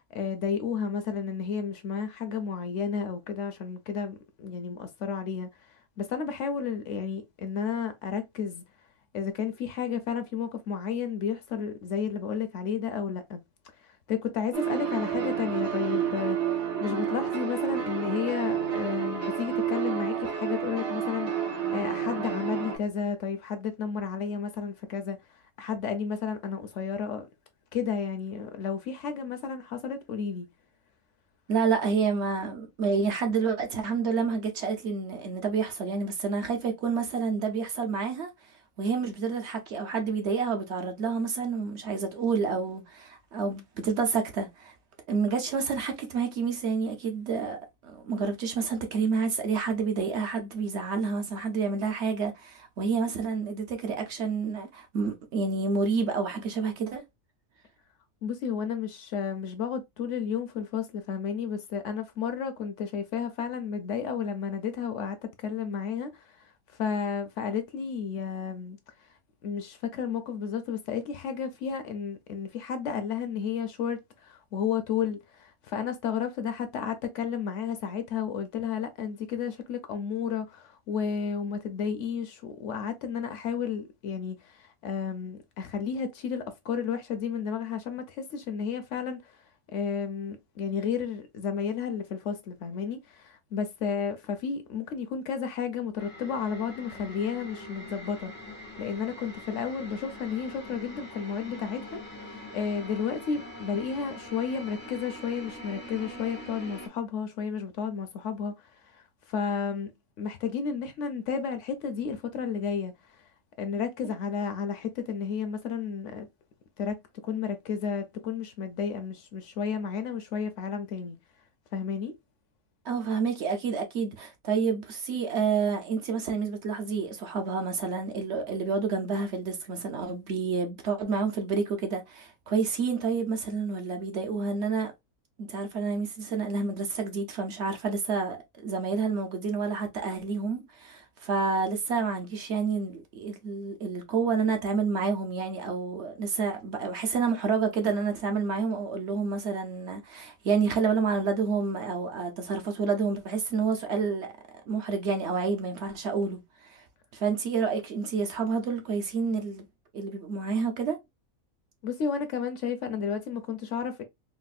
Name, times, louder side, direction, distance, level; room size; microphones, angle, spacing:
voice 1, 0.1-8.6 9.1-13.4 13.8-21.3 21.7-25.2 25.6-27.3 27.7-30.5 58.2-68.8 69.4-89.4 89.7-113.2 113.6-116.3 116.8-121.2 121.7-122.2 161.8-164.0, left 6 dB, 70° left, 0.8 m, -32 dB
sound 1, 14.5-22.8, right 8 dB, 80° right, 1.4 m, -30 dB
voice 2, 31.5-38.3 38.8-44.7 45.1-57.0 122.8-134.9 135.4-138.4 138.6-154.3 154.7-156.8 157.1-159.6 159.9-161.0, right 5 dB, 60° right, 0.8 m, -29 dB
sound 2, 96.0-106.9, left 1 dB, 15° left, 0.4 m, -43 dB
4.0 x 2.0 x 2.4 m
omnidirectional pair, 1.4 m